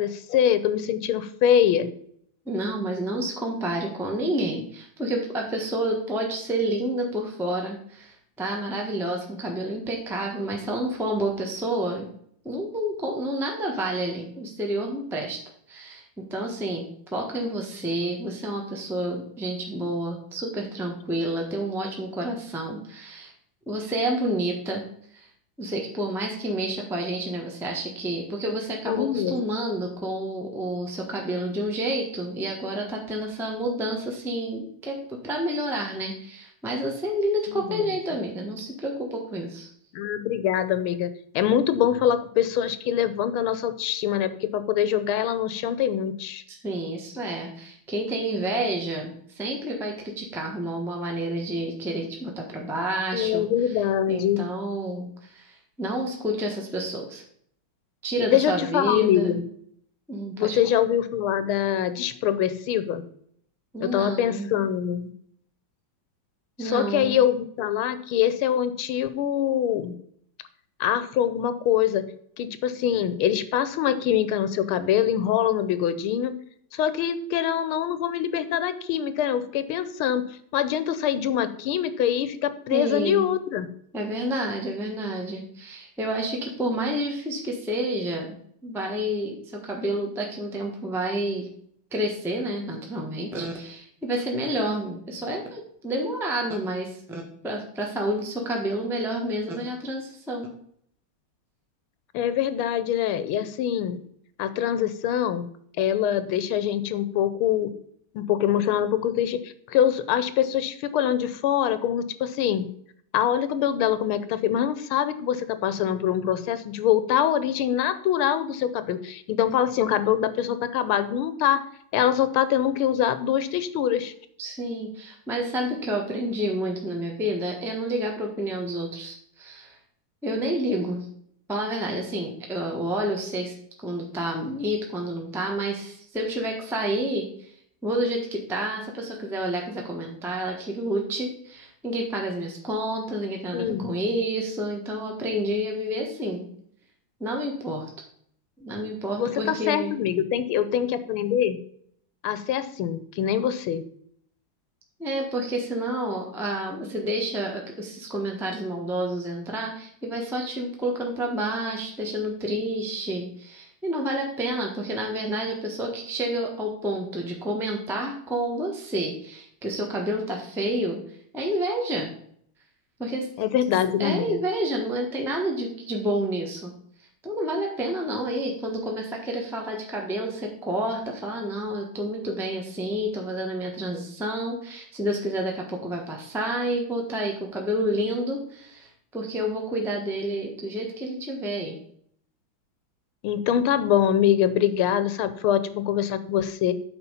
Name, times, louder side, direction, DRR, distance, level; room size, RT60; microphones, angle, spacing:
voice 1, 0.0-1.9 28.9-29.3 37.5-37.8 39.9-46.4 53.1-54.4 58.2-59.4 60.4-63.0 63.8-65.1 66.6-69.9 70.8-72.1 72.4-76.3 76.7-80.2 80.5-83.7 102.1-104.0 104.4-105.5 105.8-107.7 108.1-112.7 113.1-121.6 121.9-124.1 143.5-143.9 149.2-151.6 152.2-153.8 173.4-174.4 193.2-196.7, left 10 dB, 90° left, 12 dB, 1.6 m, -24 dB
voice 2, 2.4-12.1 12.4-15.4 15.7-16.9 17.1-23.3 23.7-24.8 25.1-25.3 25.6-39.7 46.5-53.5 54.1-57.2 58.0-59.4 60.1-60.6 63.7-64.5 66.6-67.2 82.7-83.2 83.9-88.3 88.6-91.5 91.9-100.5 124.4-129.8 130.2-131.1 131.5-133.5 133.8-137.5 137.8-146.4 147.2-147.8 148.6-149.9 155.0-171.0 171.3-172.1 173.0-173.3 174.0-176.7 177.2-191.8, right 1 dB, ahead, 0 dB, 0.9 m, -29 dB
8.8 x 4.2 x 5.6 m, 0.66 s
omnidirectional pair, 2.3 m